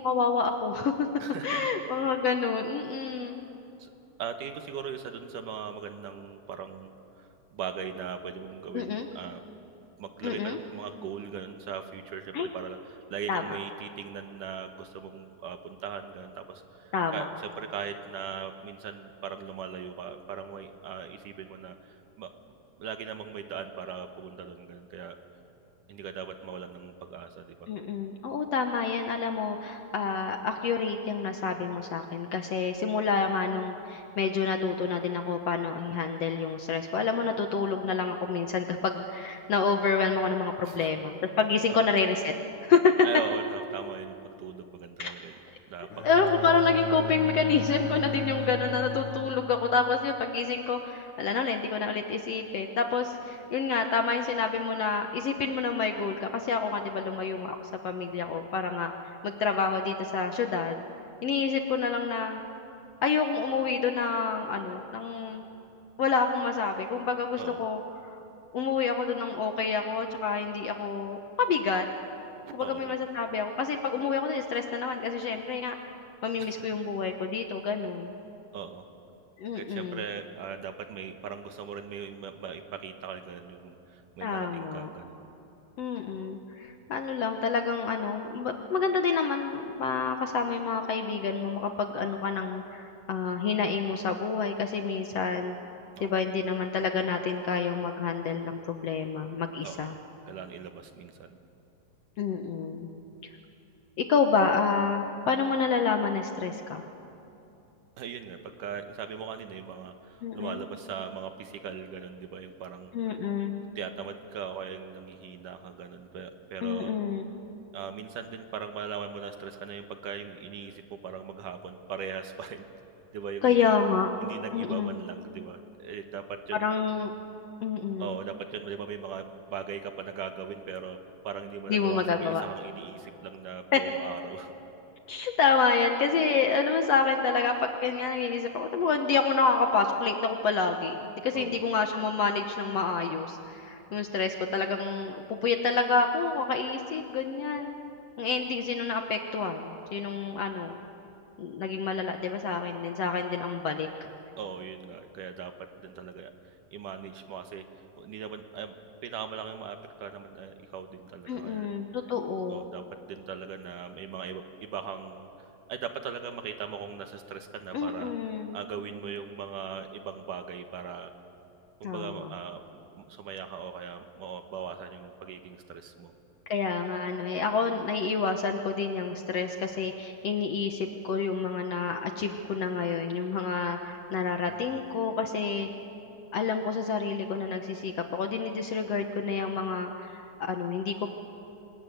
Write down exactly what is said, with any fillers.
Kawawa ako. Mga gano'n, mm. Sa ah, tingin ko siguro isa dun sa mga magandang parang bagay na puwede mong gawin, Mm. ah, maglagay ng Mm. mga goal gano'n sa future siyempre Ay, para lagi kang tama. may titingnan na gusto mong, ah, puntahan gano'n. Tapos ka Tama. siyempre kahit na minsan parang lumalayo ka, parang may, ah, isipin mo na ma lagi namang may daan para pumunta dun gano'n. Kaya hindi ka dapat mawalan ng pag-asa, 'di ba? Mm. Oo, tama 'yan. Alam mo, ah, accurate 'yang nasabi mo sa'kin kasi simula nga nung medyo natuto na din ako paano i-handle yung stress ko. Alam mo natutulog na lang ako minsan kapag na-overwhelm ako ng mga problema ta's paggising ko Oo. nare-reset. Ay, oo, ta tama yun, pagtulog maganda talaga yun, Ewan ko napakahalaga. parang naging coping mechanism ko na din yung gano'n na natutulog ako tapos yun paggising ko, wala na ulit, hindi ko na ulit isipin. Tapos yun nga, tama yung sinabi mo na isipin mo na may goal ka kasi ako nga 'di ba lumayo nga ako sa pamilya ko para nga magtrabaho dito sa siyudad. Iniisip ko na lang na ayokong umuwi dun ng ano, ng wala akong masabi. Kumbaga gusto ko Oo, umuwi ako dun ng okey ako tsaka hindi ako mabigat. Kumbaga may oo. masasabi ako kasi 'pag umuwi ako dun stress na naman kasi siyempre nga mami-miss ko yung buhay ko dito, gano'n. Oo. Kasi siyempre, Mm. ah, dapat may parang gusto mo rin may ma maipakita ka gano'n, yung may narating ka, Tama. gano'n. Mm. Ano lang talagang ano, ma maganda din naman makasama yung mga kaibigan mo, makapag-ano ka ng, ah, hinaing mo sa buhay kasi minsan 'di ba Oo, hindi naman talaga natin kayang mag-handle ng problema oo. mag-isa. Kailangan ilabas minsan. Mm. Ikaw ba, ah, paano mo nalalaman na stress ka? Ayun nga, pagka sabi mo kanina yung mga Mm. lumalabas sa mga pisikal gano'n, 'di ba, yung parang Mm. tinatamad ka o kaya yung nanghihina ka gano'n. Pe pero, Mm. ah, minsan din parang malalaman mo na stress ka na yung pagka yung iniisip mo parang maghapon parehas pa rin, 'di ba, yung Kaya hindi nga, hindi nag-iba man lang, mm. 'di ba? Eh, dapat yun Parang oo, mm. dapat yun 'di ba may mga bagay ka pa na gagawin pero parang hindi mo 'Di mo nagawa kasi may magagawa. isa kang iniisip lang na buong araw. Tama 'yan kasi ano sa'kin talaga 'pag ganyan nag-iisip ako, alam mo hindi ako nakakapasok late ako palagi. Eh, kasi hindi ko Oo, nga siya ma-manage ng maayos, yung stress ko talagang pupuyat talaga ako kakaisip ganyan. Ang ending sinong naapektuhan, sinong ano, naging malala 'di ba sa'kin din, sa'kin din ang balik. oo, yun nga. Kaya dapat din talaga i-manage mo kasi hindi naman ah, pinakamalaking maapektuhan naman, eh, ikaw din talaga kaya Mm, oo, dapat totoo. din talaga na may mga iba iba kang ay dapat talaga makita mo kung nase-stress ka na para, ah, Mm, gawin mo yung mga ibang bagay para kumbaga, tama. ah, sumaya ka o kaya mabawasan yung pagiging stress mo. Kaya nga ano, eh, ako naiiwasan ko din yung stress kasi iniisip ko yung mga na-achieve ko na ngayon, yung mga nararating ko kasi alam ko sa sarili ko na nagsisikap ako, dini-disregard ko na yang mga ano, hindi ko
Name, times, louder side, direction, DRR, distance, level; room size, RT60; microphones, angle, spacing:
voice 1, 0.0-1.1 1.4-3.5 8.7-9.1 10.2-10.6 12.3-12.5 13.3-13.6 16.9-17.3 27.7-42.3 42.6-42.9 45.0-45.1 46.0-60.8 61.2-62.4 63.0-65.4 66.0-68.2 68.5-71.9 72.5-75.7 76.2-78.1 79.4-80.0 84.2-84.9 85.8-95.5 96.0-99.9 102.2-102.9 104.0-106.8 110.2-110.6 112.9-113.6 116.6-117.3 123.4-124.1 124.5-124.9 126.5-127.1 127.6-128.2 131.7-132.4 133.7-133.8 135.1-147.7 148.2-150.8 151.4-154.1 161.3-162.7 167.7-168.5 171.8-172.3 176.5-185.7 186.3-191.1, left 5 dB, 65° left, 5 dB, 1.7 m, -28 dB
voice 2, 1.2-1.6 3.8-3.9 4.2-6.9 7.2-9.4 10.0-17.3 17.6-22.3 22.8-25.2 25.9-27.7 40.6-41.0 41.7-41.9 43.0-45.4 45.7-46.3 67.4-67.6 72.5-73.0 76.4-76.6 78.5-78.8 79.6-85.2 96.0-96.1 99.6-100.0 100.3-101.4 108.0-112.9 113.8-117.0 117.7-122.7 123.1-123.7 124.2-126.7 128.0-131.0 131.2-134.5 141.3-141.6 154.4-157.7 158.0-158.8 159.0-161.7 162.5-168.1 168.5-171.1 171.8-172.6 173.0-176.1 184.5-184.8, right 7 dB, 75° right, 7 dB, 2.7 m, -39 dB
Bowed string instrument, 45.9-50.0, left 3 dB, 80° left, 3.4 m, -35 dB
25.5 x 20.5 x 9.3 m, 2.9 s
omnidirectional pair, 3.9 m